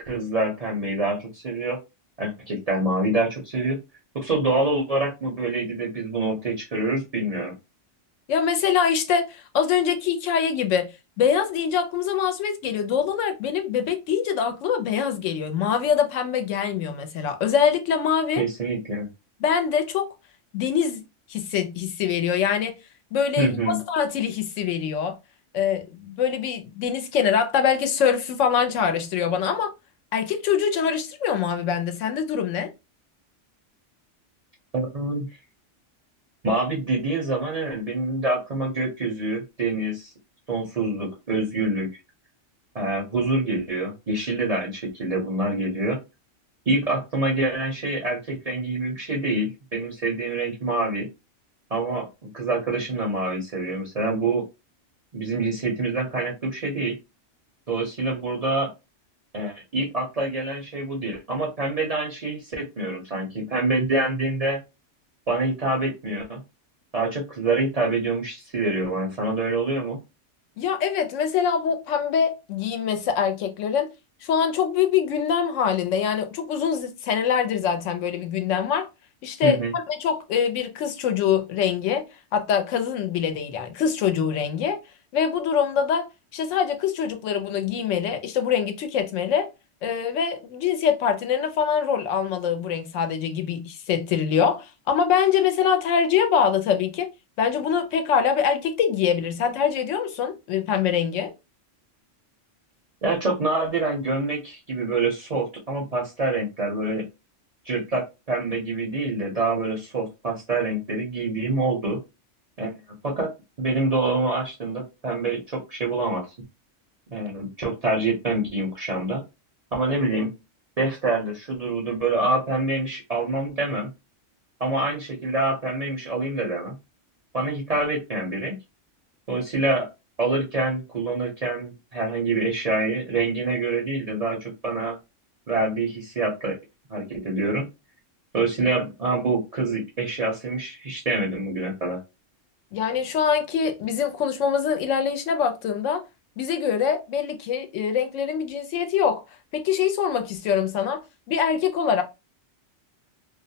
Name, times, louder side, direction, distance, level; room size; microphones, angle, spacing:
voice 1, 0.1-1.8 2.2-3.8 4.1-7.6 18.4-19.1 23.4-23.8 34.7-35.3 36.4-40.1 40.5-41.9 42.7-46.0 46.7-51.1 51.7-54.4 55.1-57.0 57.7-58.7 59.3-64.6 65.3-66.4 66.9-70.0 79.4-79.7 103.0-107.0 107.6-112.0 112.6-113.3 113.6-116.3 117.1-119.2 119.7-120.3 120.8-123.9 124.6-126.8 127.3-128.6 129.3-129.9 130.2-135.0 135.5-136.6 136.9-137.7 138.3-142.0, right 2 dB, 45° right, 0.5 m, -26 dB
voice 2, 8.3-18.4 19.4-20.1 20.5-21.0 21.3-22.7 23.1-25.2 25.5-29.7 30.1-32.7 70.6-73.9 74.2-78.9 79.2-82.0 82.3-84.8 85.1-89.5 89.8-97.1 97.4-101.3 142.7-146.0 146.4-149.2 149.5-151.0 151.3-152.0, left 7 dB, 85° left, 0.9 m, -24 dB
2.4 x 2.0 x 2.6 m
omnidirectional pair, 1.2 m